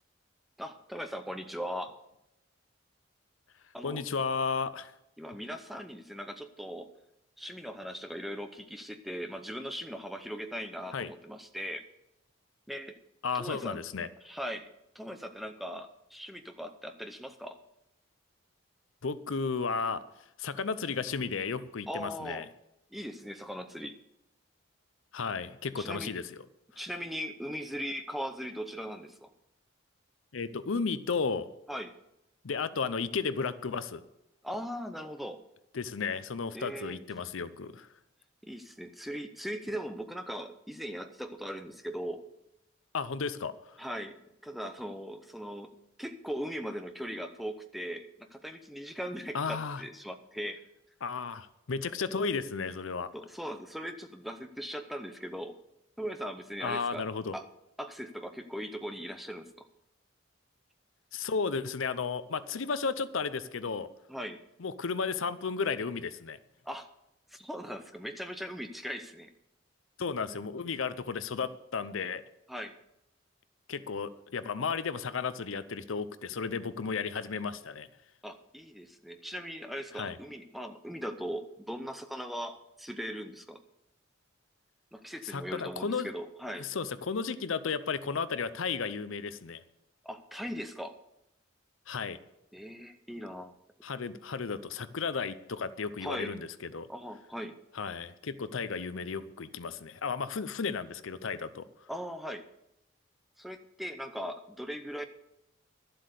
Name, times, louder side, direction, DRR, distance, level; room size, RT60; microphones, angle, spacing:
voice 1, 0.6-2.0 3.7-4.0 5.2-6.9 7.4-11.8 12.7-12.9 13.3-13.8 14.2-14.7 14.9-17.6 21.9-22.5 22.9-24.0 25.8-26.1 26.8-29.3 31.7-31.9 34.4-35.4 36.5-37.0 38.4-42.2 43.8-45.7 46.0-50.6 53.1-55.5 56.0-57.0 57.3-57.5 57.8-59.7 64.1-64.4 66.6-66.9 67.3-69.3 72.5-72.8 78.2-83.6 84.9-86.7 90.0-91.0 92.5-93.5 96.0-96.4 96.9-97.6 101.9-102.5 103.4-105.0, equal, ahead, 7 dB, 0.6 m, -39 dB
voice 2, 3.8-4.9 10.9-11.1 13.2-14.1 19.0-20.0 20.4-22.5 25.1-26.4 30.3-31.5 32.4-34.0 35.7-37.9 42.9-43.8 49.3-49.8 51.0-53.1 56.6-57.4 61.1-63.9 64.6-66.4 70.0-72.2 73.7-77.9 79.9-80.2 85.3-86.1 86.6-89.6 91.9-92.2 93.8-96.9 97.7-101.7, left 5 dB, 70° left, 14 dB, 0.6 m, -33 dB
12.0 x 7.7 x 6.7 m, 0.85 s
head